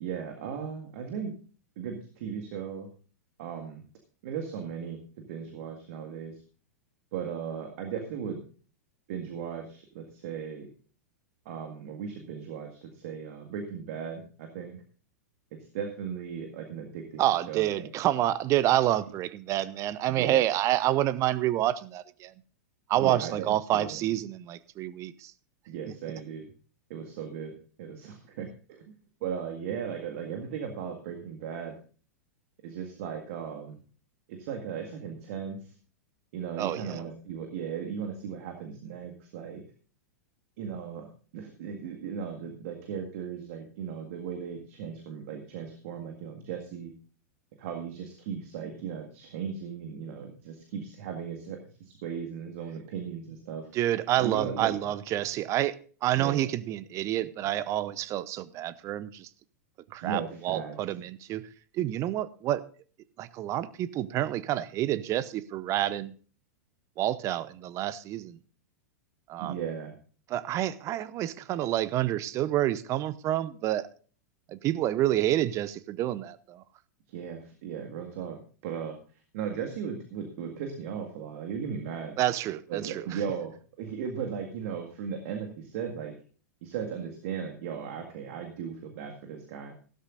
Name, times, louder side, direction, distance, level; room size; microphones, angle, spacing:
voice 1, 0.0-1.3 1.8-2.9 3.4-3.8 4.2-6.4 7.1-8.4 9.1-10.7 11.5-14.8 15.7-17.9 20.1-20.4 23.0-24.0 25.7-26.4 26.9-27.5 27.8-28.9 29.2-31.7 32.6-33.8 34.3-35.7 36.3-39.6 40.6-41.1 41.3-46.9 47.6-53.7 54.2-54.7 56.2-56.5 60.0-60.8 69.4-69.9 77.1-79.0 79.3-82.2 82.7-86.1 86.6-89.7, right 7 dB, 55° right, 2.0 m, -37 dB
voice 2, 17.2-22.3 22.9-25.3 36.6-37.0 53.7-55.7 56.0-59.3 59.9-61.5 61.7-62.6 63.2-66.1 67.0-68.4 69.3-69.6 70.3-73.9 74.5-76.6 82.2-83.2, right 13 dB, 35° right, 0.7 m, -28 dB
16.0 x 12.5 x 2.6 m
hypercardioid pair, 100°, 9 cm